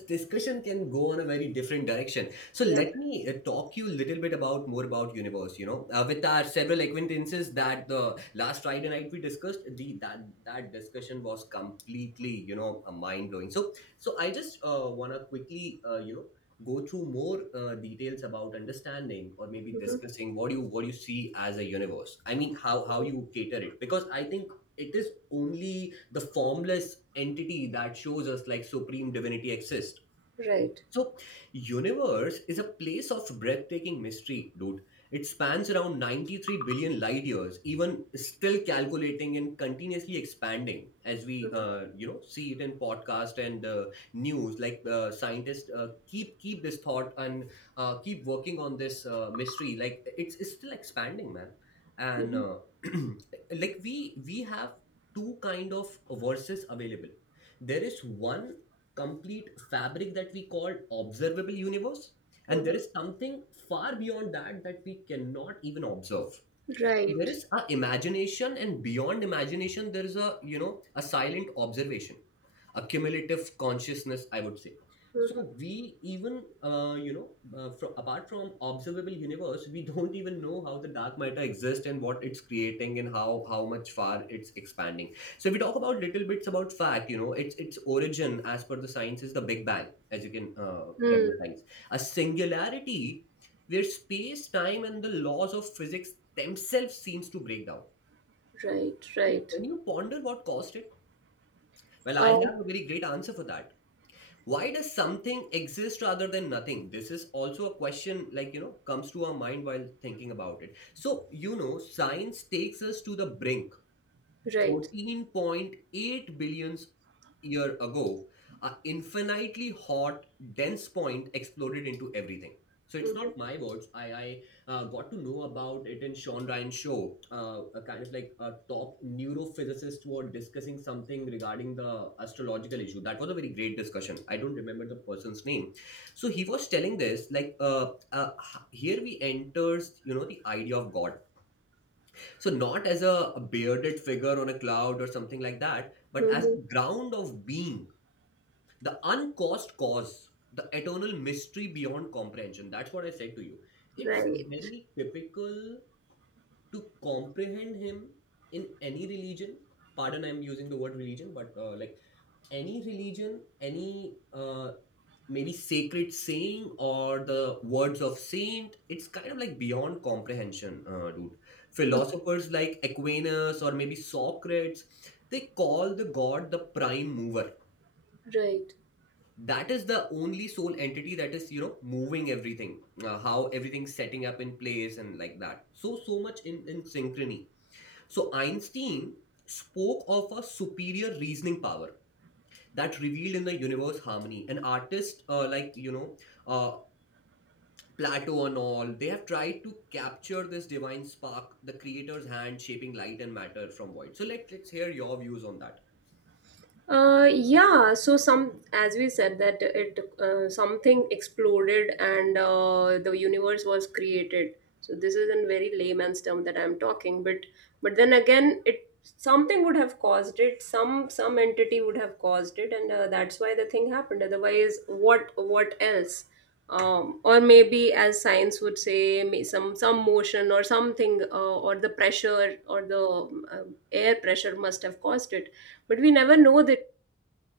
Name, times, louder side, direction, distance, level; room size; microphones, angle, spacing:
voice 1, 0.0-16.2 16.6-24.5 24.8-29.9 30.9-34.8 35.1-51.5 52.0-53.2 53.5-54.7 55.1-57.1 57.6-58.5 59.0-59.4 59.7-62.1 62.5-63.4 63.7-66.3 67.1-72.2 72.7-74.7 75.2-84.4 84.8-93.2 93.7-96.0 96.4-97.8 99.5-100.8 102.1-103.6 104.1-113.6 114.6-116.9 117.4-118.2 118.6-122.5 122.9-141.1 142.1-145.8 146.1-147.9 148.8-150.3 150.5-153.6 154.0-155.8 156.7-158.1 158.5-159.6 160.0-161.9 162.5-164.7 165.3-177.5 179.4-187.4 187.7-189.1 189.5-191.9 192.5-196.8 198.0-205.7, equal, 75° left, 1.8 m, -33 dB
voice 2, 30.4-30.7 41.4-41.6 52.2-52.4 62.5-62.6 66.7-67.2 75.1-75.5 91.0-91.3 98.6-99.4 102.2-102.5 114.5-114.8 123.0-123.3 146.2-146.6 154.0-154.4 171.9-172.0 178.3-178.6 206.9-214.5 214.9-217.4 217.8-218.8 219.2-226.2 226.7-236.8, right 5 dB, 80° right, 0.5 m, -24 dB
9.5 x 6.1 x 2.9 m
head